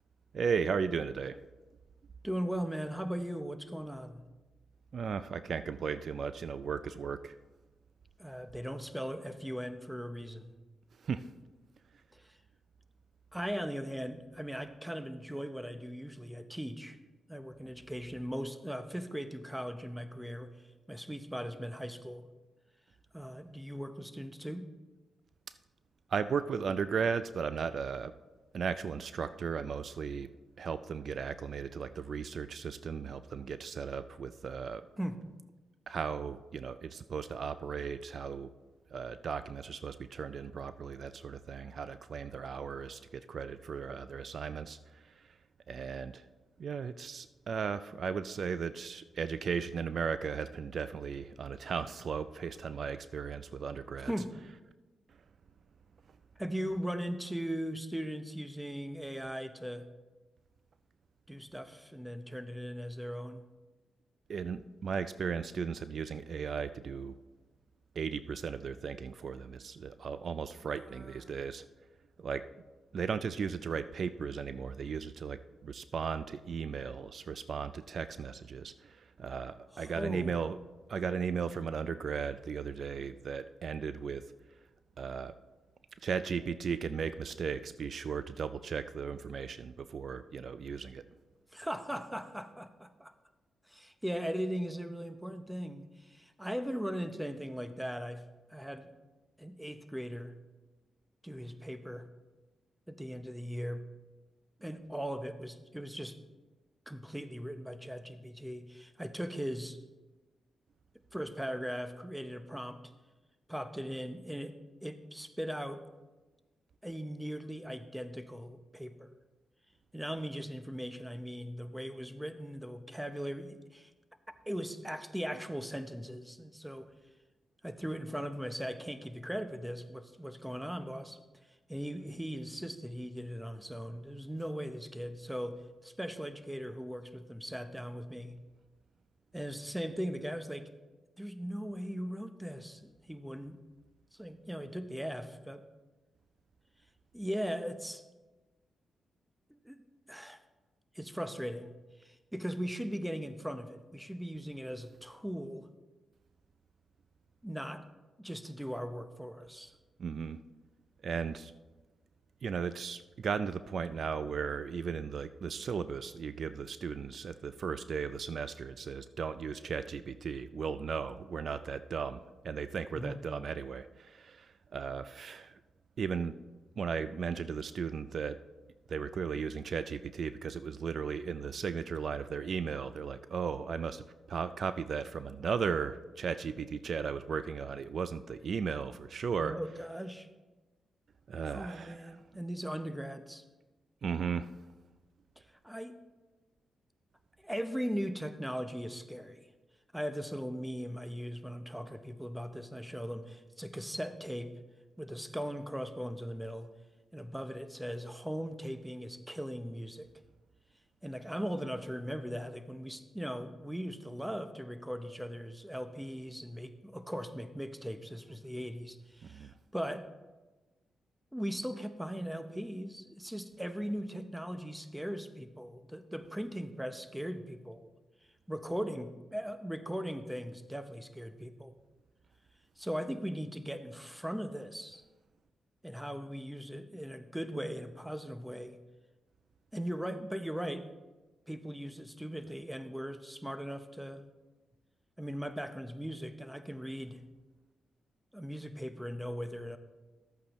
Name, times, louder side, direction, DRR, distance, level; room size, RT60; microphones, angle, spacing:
voice 1, 0.3-1.4 4.9-7.4 11.0-11.3 26.1-28.1 28.5-30.3 30.6-34.9 35.9-38.5 38.9-45.4 45.7-46.3 46.6-54.1 64.3-67.2 68.0-71.6 72.2-72.5 72.9-80.6 80.9-84.3 85.0-85.3 86.0-91.0 160.0-160.4 161.0-161.5 162.4-175.6 176.0-176.3 176.8-178.4 178.9-189.6 191.3-192.2 194.0-194.5 219.2-219.5, right 6 dB, 65° right, 13 dB, 0.3 m, -36 dB
voice 2, 2.2-4.2 8.2-10.5 12.1-12.4 13.3-17.0 17.3-20.5 20.9-22.2 23.1-24.7 35.0-35.2 54.0-54.3 56.4-59.9 61.3-63.4 70.6-71.2 79.7-80.4 91.5-93.1 93.7-98.2 98.5-98.9 99.4-100.4 101.2-102.1 102.9-103.9 104.6-106.2 106.9-109.8 111.1-112.9 113.5-114.5 114.8-115.8 116.8-119.1 119.9-123.9 124.3-126.9 127.6-131.2 131.7-138.4 139.3-140.7 141.2-143.6 144.1-145.6 147.1-148.0 149.5-149.8 150.1-150.4 150.9-151.7 152.0-155.7 157.4-157.8 158.2-159.7 172.9-173.2 189.4-190.3 191.5-193.4 195.4-196.0 197.4-199.5 199.9-204.5 205.0-206.7 207.1-210.1 211.0-220.0 221.3-227.9 228.5-231.7 232.8-235.0 235.8-238.8 239.7-240.9 241.5-244.2 245.2-247.2 248.3-249.8, equal, 5° right, 10 dB, 0.8 m, -39 dB
13.0 x 8.5 x 3.0 m, 1.2 s
cardioid pair, 60°, 0 cm